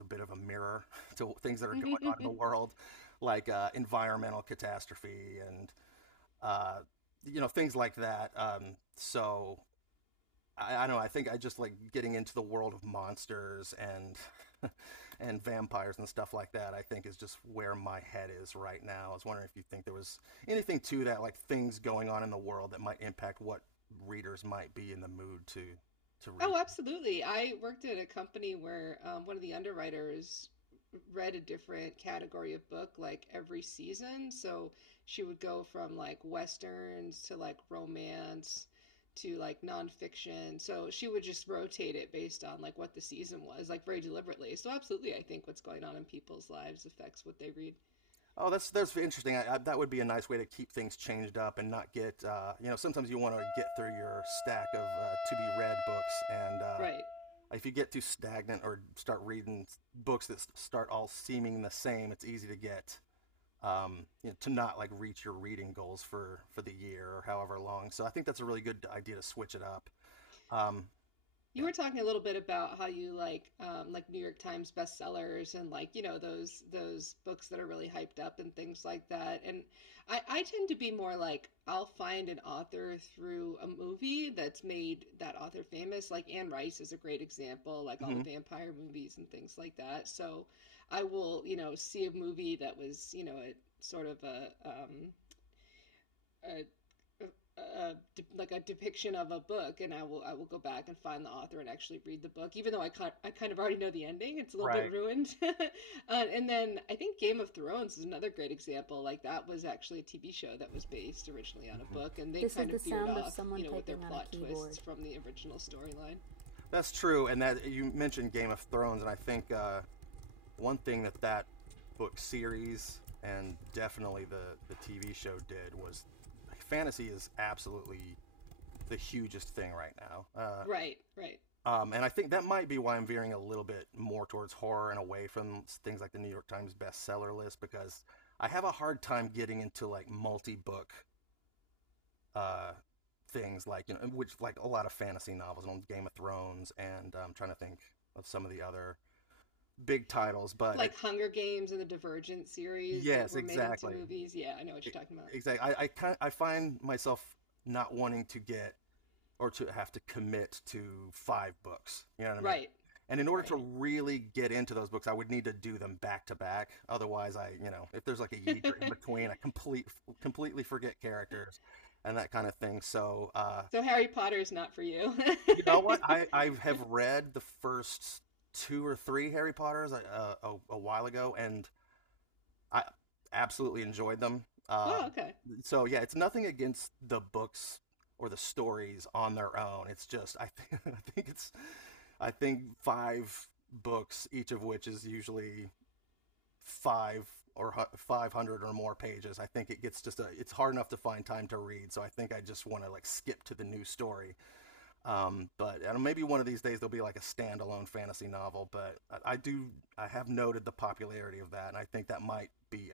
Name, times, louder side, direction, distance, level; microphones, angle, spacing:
voice 1, 0.0-6.1 6.4-6.8 7.2-9.6 10.6-23.6 23.9-25.8 26.2-26.5 48.4-56.9 57.5-59.7 59.9-63.0 63.6-70.9 71.6-71.7 88.0-88.3 104.6-104.9 111.7-112.0 116.7-119.9 120.6-121.4 122.0-126.0 126.5-128.2 128.9-130.7 131.6-141.0 142.3-142.8 143.3-147.8 148.2-148.9 149.8-150.9 152.9-154.0 155.3-157.3 157.7-158.7 159.4-162.6 163.1-169.8 170.2-173.7 175.7-178.2 178.5-181.7 182.7-182.9 183.3-185.0 185.5-187.8 188.2-193.5 193.7-195.7 196.7-212.9, right 3 dB, 75° right, 2.6 m, -38 dB
voice 2, 1.7-2.4 26.4-30.5 30.9-47.8 56.8-57.1 70.3-70.4 71.5-95.1 95.7-95.9 96.4-96.7 97.2-116.2 130.6-131.4 150.7-155.3 162.4-162.7 163.3-163.5 168.5-169.3 171.3-171.4 173.7-176.0 184.9-185.3, left 4 dB, 70° left, 2.1 m, -40 dB
Wind instrument woodwind instrument, 53.4-57.3, left 3 dB, 85° left, 2.8 m, -39 dB
sound 1, 110.7-129.8, right 6 dB, 55° right, 1.3 m, -47 dB
omnidirectional pair, 1.0 m